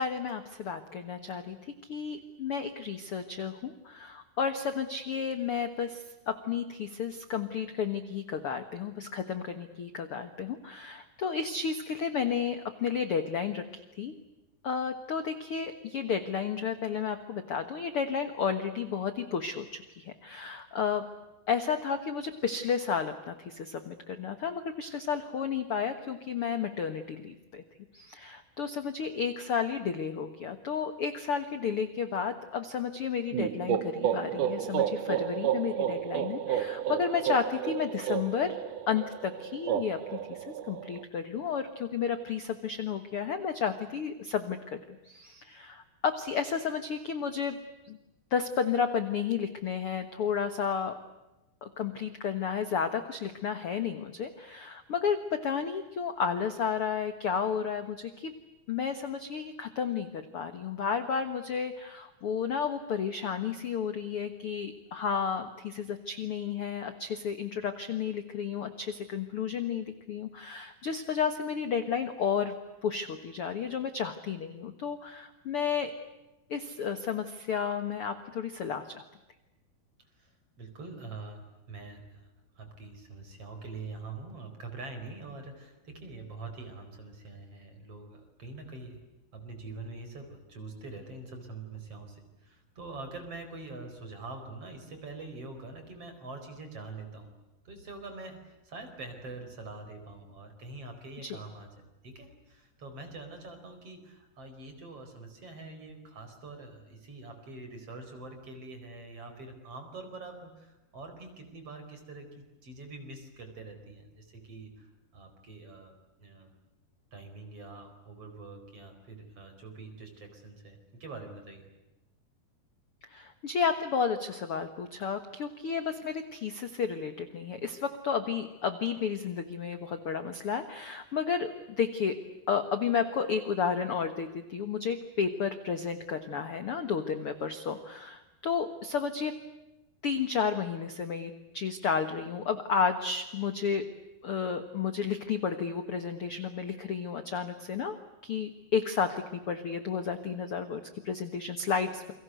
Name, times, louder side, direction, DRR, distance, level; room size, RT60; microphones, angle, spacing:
voice 1, 0.0-14.1 14.6-21.0 21.5-27.6 27.9-38.6 38.9-47.6 47.8-48.0 48.3-51.0 51.6-58.3 58.7-72.5 72.8-75.9 76.5-79.0 101.2-101.4 123.1-131.5 131.8-132.2 132.5-139.3 140.0-143.9 144.2-148.0 148.2-152.1, left 6 dB, 60° left, 9 dB, 1.5 m, -32 dB
sound 1, 33.3-41.0, right 10 dB, 70° right, 2.2 m, -31 dB
voice 2, 80.6-81.4 81.7-82.3 82.6-89.0 89.3-97.3 97.7-101.7 102.0-115.9 116.2-116.5 117.1-121.6, right 3 dB, 35° right, 7 dB, 5.3 m, -44 dB
29.0 x 24.0 x 8.0 m, 1.0 s
omnidirectional pair, 4.6 m